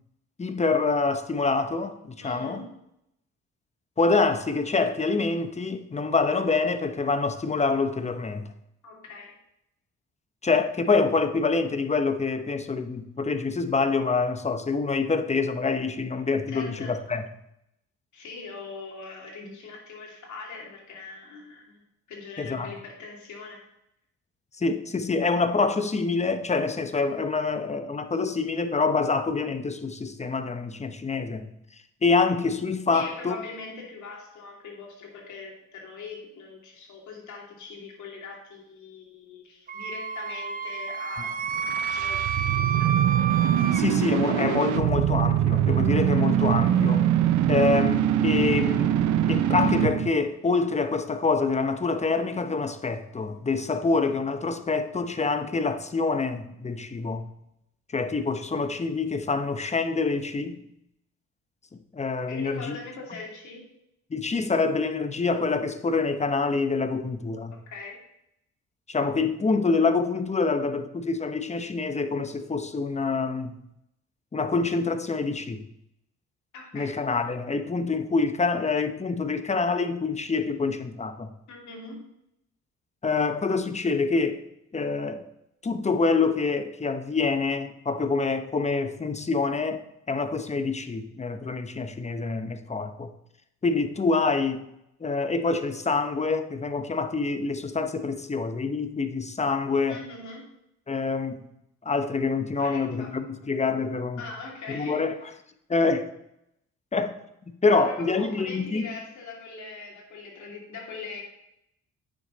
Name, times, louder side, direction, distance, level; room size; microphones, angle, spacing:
voice 1, 0.4-2.6 4.0-8.5 10.4-17.2 22.4-22.7 24.6-31.5 32.0-33.4 43.7-47.1 47.5-48.9 49.3-57.3 57.9-60.6 61.9-62.8 64.1-67.6 68.9-73.6 74.3-75.6 76.7-81.3 83.0-84.4 84.7-85.3 85.6-93.1 93.6-94.7 95.0-100.0 100.9-101.5 101.8-104.2 104.7-105.2 105.7-106.1 106.9-107.1 107.5-108.9, left 4 dB, 20° left, 0.8 m, -26 dB
voice 2, 2.2-2.7 8.8-9.3 16.5-17.0 18.1-21.8 22.1-23.6 32.9-41.4 41.9-43.1 62.3-63.7 67.5-68.0 76.5-76.9 81.5-82.0 99.9-100.5 102.6-103.1 103.4-103.5 103.8-103.9 104.2-105.3 107.7-111.2, left 4 dB, 70° left, 2.8 m, -41 dB
Wind instrument woodwind instrument, 39.7-43.8, right 6 dB, 30° right, 0.5 m, -30 dB
sound 1, 41.5-50.1, right 10 dB, 75° right, 0.7 m, -23 dB
9.2 x 6.5 x 4.0 m
cardioid pair, 90°, 30 cm